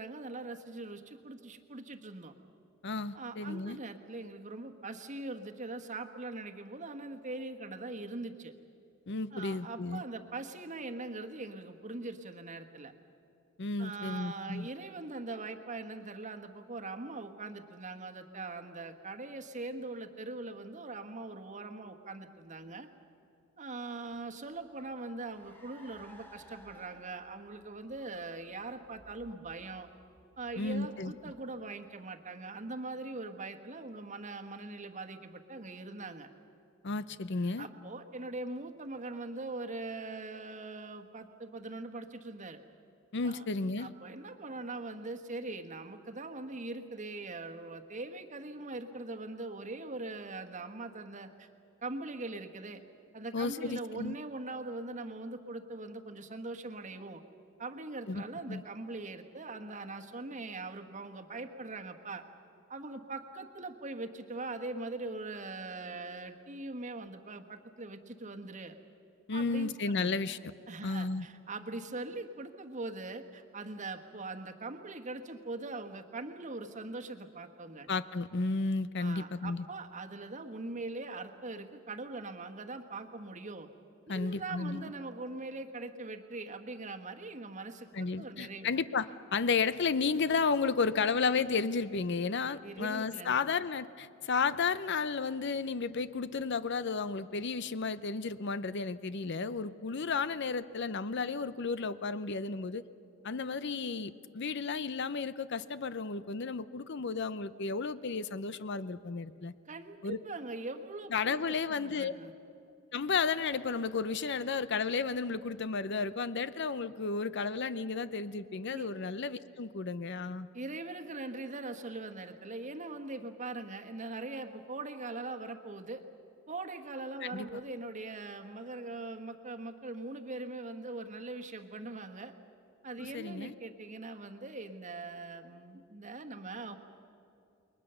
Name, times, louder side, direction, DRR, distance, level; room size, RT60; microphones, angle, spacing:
voice 1, 0.0-2.3 3.1-8.5 9.3-12.9 13.8-22.9 23.6-29.9 30.4-36.3 37.6-42.6 43.2-43.4 43.8-51.5 51.8-52.8 53.1-57.2 57.6-62.2 62.7-68.8 69.3-70.2 70.7-77.9 79.0-83.7 84.1-88.7 92.6-93.5 109.6-112.3 118.7-118.9 120.5-126.0 126.5-132.3 132.8-136.8, right 2 dB, 35° right, 5 dB, 1.4 m, -42 dB
voice 2, 2.8-3.8 9.1-10.0 13.6-14.7 30.6-31.1 36.8-37.7 43.1-43.9 53.3-54.2 58.1-58.6 69.3-70.5 70.8-71.3 77.9-79.6 84.1-84.9 87.9-102.8 103.2-109.5 110.0-110.2 111.1-112.1 112.9-120.5 127.3-127.5 133.0-133.5, left 4 dB, 60° left, 15 dB, 0.7 m, -33 dB
Car, 24.1-31.9, equal, 10° left, 2.0 m, -60 dB
29.0 x 22.0 x 6.9 m, 2.6 s
head